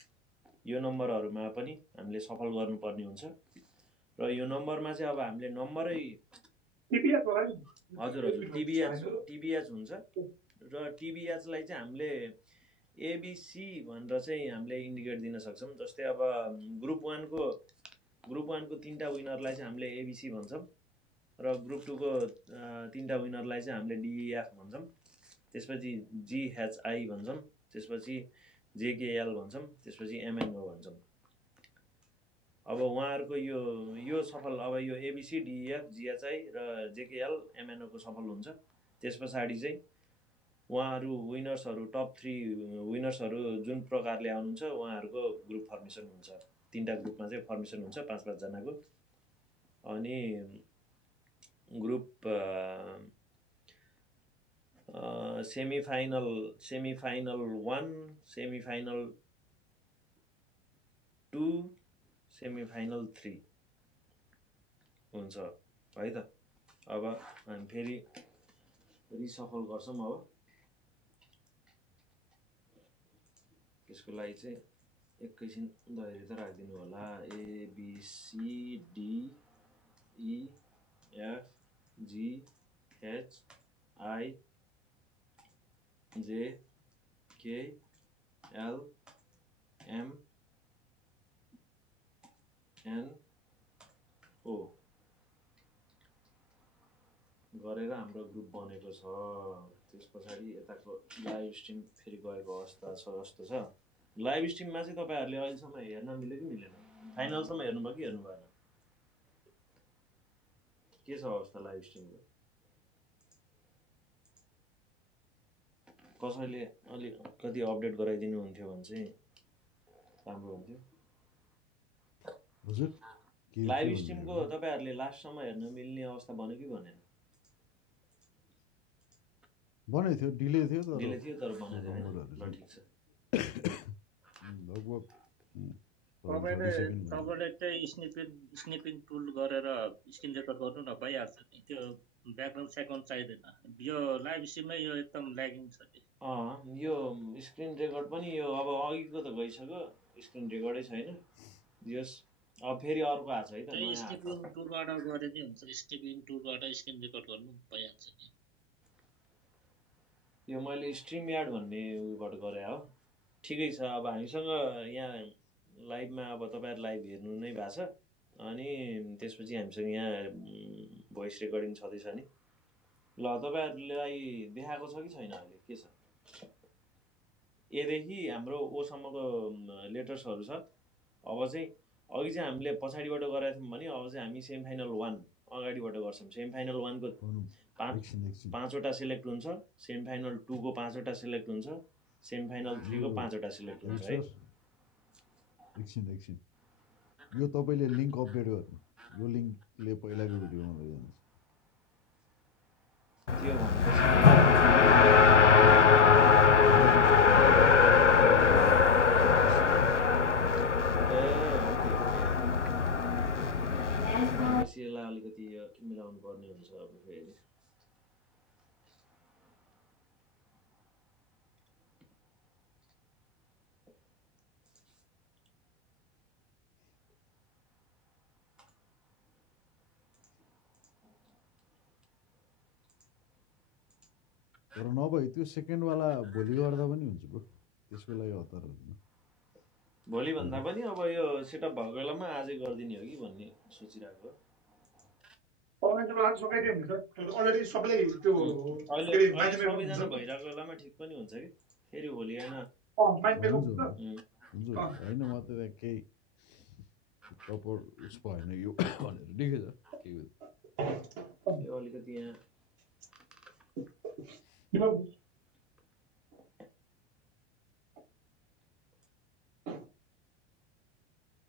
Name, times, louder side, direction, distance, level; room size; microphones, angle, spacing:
voice 1, 0.6-3.3 4.2-6.2 8.0-10.0 10.6-12.3 13.0-17.6 18.3-20.7 21.4-24.9 25.2-27.4 27.7-31.0 32.7-38.6 39.0-39.8 40.7-46.4 46.7-48.8 49.8-50.6 51.7-53.1 54.9-59.1 61.3-61.7 62.3-63.4 65.1-65.5 66.0-66.3 66.9-68.3 69.1-70.2 73.9-74.6 75.2-79.3 80.1-80.5 81.1-81.4 82.0-82.4 83.0-83.4 84.0-84.3 85.4-85.5 86.1-86.6 87.4-87.7 88.4-89.1 89.8-90.2 92.8-93.2 93.8-93.9 94.4-94.7 97.5-103.7 104.2-108.5 111.1-112.2 116.0-119.1 119.9-120.8 122.2-122.4 123.0-123.1 123.6-127.0 130.9-132.8 134.3-134.5 138.6-138.7 146.2-151.2 151.8-152.2 152.6-154.3 160.5-162.9 163.4-165.3 165.7-167.9 168.4-172.2 173.2-175.9 176.3-176.5 177.7-180.6 181.2-181.7 182.1-187.1 187.8-188.0 188.5-191.8 192.2-194.2 195.6-195.7 197.2-197.4 199.0-199.2 200.1-200.4 203.4-204.7 208.1-208.2 211.1-212.6 214.3-217.3 234.7-234.8 236.3-236.4 240.1-244.4 248.4-248.5 248.9-251.5 251.9-252.7 254.0-255.3 257.2-257.5 258.0-258.1 261.6-262.4 263.4-263.5, equal, 5° right, 0.9 m, -39 dB
voice 2, 6.9-7.6 7.9-9.2 10.2-10.3 245.8-250.2 253.0-253.9 254.8-254.9 260.8-261.6 264.3-264.4 264.7-265.0 269.7-269.8, right 4 dB, 50° right, 2.0 m, -30 dB
voice 3, 123.6-124.4 129.9-131.1 131.7-132.6 133.3-133.9 134.4-135.0 135.5-135.7 136.2-137.2 151.4-151.6 187.2-187.5 187.9-188.5 192.8-193.3 193.8-194.2 195.8-196.4 197.3-198.8 199.1-201.1 206.7-208.9 209.2-209.9 234.8-237.4 237.9-238.9 240.4-240.6 253.4-253.9 254.5-256.0 256.5-256.6 257.5-259.7 260.0-260.3, left 12 dB, 40° left, 0.5 m, -35 dB
voice 4, 136.3-142.0 142.2-145.7 153.7-158.3, right 8 dB, 70° right, 0.7 m, -39 dB
Race car auto racing, 203.3-214.6, left 5 dB, 90° left, 0.5 m, -23 dB
5.1 x 3.3 x 3.1 m
figure-of-eight pair, 85°, 34 cm